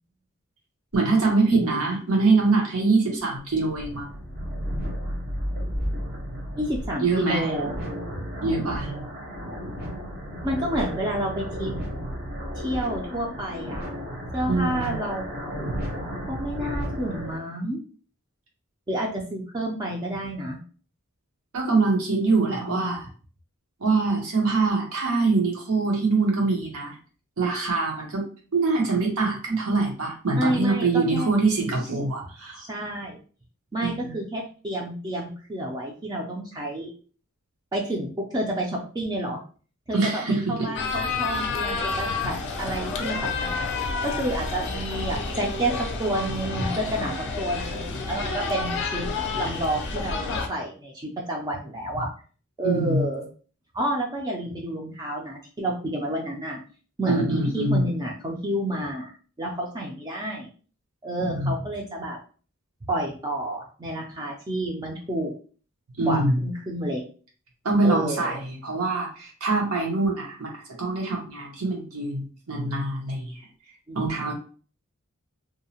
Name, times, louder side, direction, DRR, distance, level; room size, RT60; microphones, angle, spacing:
voice 1, 0.9-4.1 7.0-7.5 8.4-8.9 14.5-15.0 21.5-23.1 23.8-27.0 27.4-28.2 28.5-32.6 33.8-34.1 39.9-40.7 52.6-53.1 57.1-57.9 61.2-61.5 66.0-66.3 67.6-73.4 73.9-74.3, right 3 dB, 85° right, 0 dB, 0.9 m, -24 dB
voice 2, 1.5-2.0 6.6-7.8 10.4-11.7 12.6-13.9 14.3-15.3 16.3-17.8 18.9-20.6 22.2-22.9 30.4-31.3 32.6-33.2 33.7-36.9 37.7-39.4 39.9-43.6 44.0-49.1 49.4-52.1 52.6-53.3 53.7-56.6 57.0-59.1 59.4-60.5 61.0-62.2 62.9-65.3 66.0-67.0 67.8-68.4 73.9-74.3, right 1 dB, 20° right, -1 dB, 0.4 m, -30 dB
sound 1, 3.2-17.4, equal, 50° right, 0.8 m, -33 dB
sound 2, 40.8-50.5, left 4 dB, 55° left, 0.4 m, -29 dB
2.6 x 2.0 x 2.8 m, 0.40 s
head